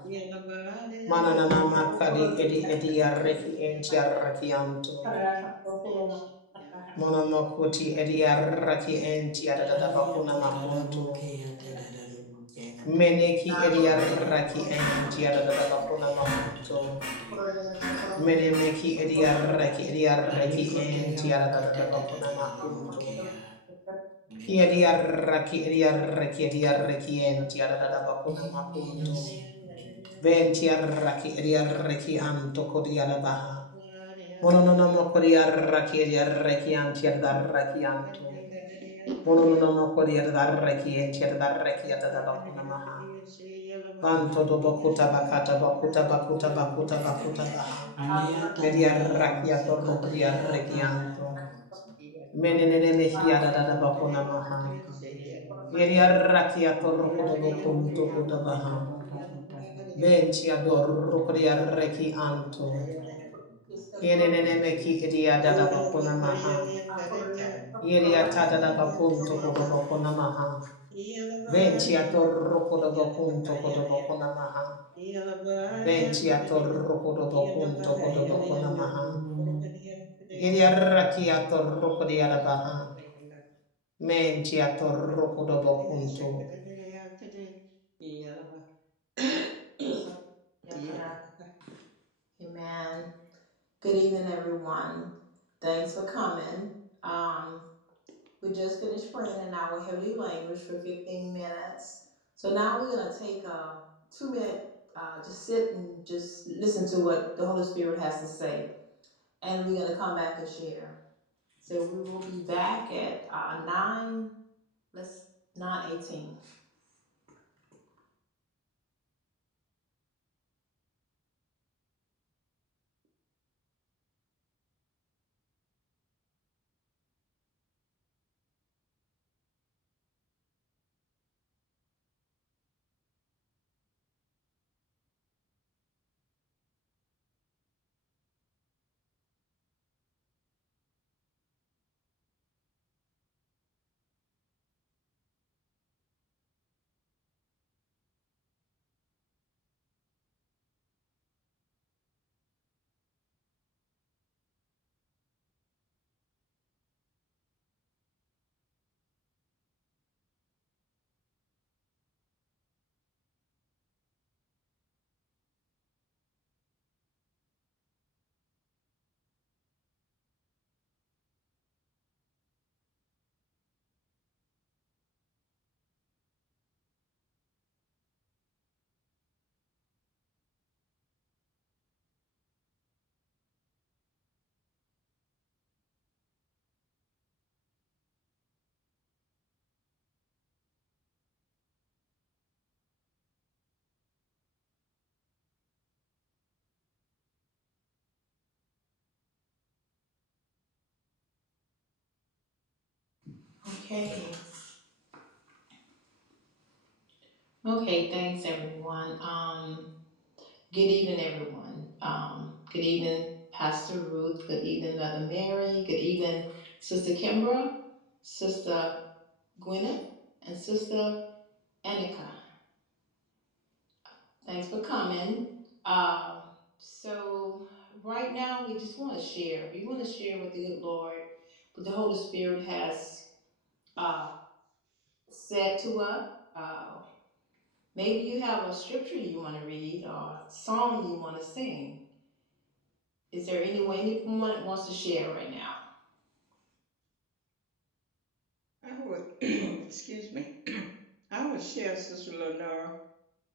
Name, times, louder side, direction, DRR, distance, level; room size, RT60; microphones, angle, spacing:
voice 1, 0.0-1.9 2.3-4.3 5.1-5.4 5.9-6.1 6.6-6.9 7.8-8.0 9.6-10.6 12.8-13.2 14.9-15.5 20.8-21.1 21.5-21.6 24.5-25.0 27.2-27.9 28.9-30.3 33.5-34.8 38.0-39.6 41.8-44.1 44.6-46.2 46.8-48.8 52.0-52.3 52.7-52.8 54.0-54.3 54.6-56.1 57.1-58.5 59.0-60.1 62.2-63.3 63.9-64.0 64.4-64.6 65.4-67.6 68.1-69.0 69.3-70.1 70.9-72.3 72.9-74.1 75.0-76.8 77.3-78.9 79.4-80.6 82.1-82.5 83.0-83.4 84.8-85.2 85.8-87.6 88.0-88.6 89.2-89.5 89.8-90.1 90.6-91.8 98.2-98.3 248.8-250.9 251.3-252.9, right 2 dB, 45° right, 1 dB, 0.4 m, -38 dB
voice 2, 1.1-5.1 7.0-11.2 12.8-17.0 18.2-23.2 24.5-29.3 30.2-33.7 34.4-38.4 39.3-43.0 44.0-47.9 48.6-51.4 52.3-54.8 55.7-58.9 60.0-62.9 64.0-66.6 67.8-70.7 71.5-74.8 75.8-79.2 80.4-83.0 84.0-86.5, left 2 dB, 55° left, 5 dB, 0.4 m, -25 dB
voice 3, 1.9-2.3 5.0-5.4 5.6-6.2 6.7-6.9 11.6-11.7 13.5-14.0 14.9-15.2 17.3-18.4 19.2-19.5 23.2-23.3 48.1-48.2 53.1-53.5 63.7-64.3 66.9-67.0 68.0-68.3 69.4-69.6 90.7-91.1 92.4-93.1 93.8-95.1 95.6-96.7 97.0-97.6 98.4-102.0 102.4-103.8 104.1-104.5 104.9-108.6 109.4-110.9 111.6-114.3 114.9-115.1 115.5-116.5 203.6-204.7 207.6-209.8 210.4-213.3 213.5-217.7 218.2-218.9 219.6-220.0 220.4-221.1 221.8-222.5 224.4-225.4 225.8-226.5 226.8-231.2 231.7-233.2 234.0-234.3 235.3-236.2 236.5-237.0 237.9-241.9 243.3-245.7, equal, 25° right, -7 dB, 1.1 m, -32 dB
voice 4, 9.7-13.1 13.8-18.2 18.8-19.1 19.4-19.8 20.3-23.6 24.3-24.7 28.3-30.5 37.1-37.5 40.7-41.1 44.1-44.7 46.4-51.9 52.4-56.1 56.8-59.8 60.7-63.8 64.3-65.7 67.0-69.4 69.7-70.1 71.4-72.2 74.0-74.2 75.7-76.2 78.1-79.8 80.3-81.5 82.1-82.2, right 2 dB, 65° right, -2 dB, 0.8 m, -39 dB
sound 1, 13.7-14.4 14.7-15.8 16.1-16.5 16.8-17.2 17.6-18.7 19.1-19.6, equal, 80° left, 1.4 m, -34 dB
4.8 x 2.4 x 2.4 m, 0.75 s
head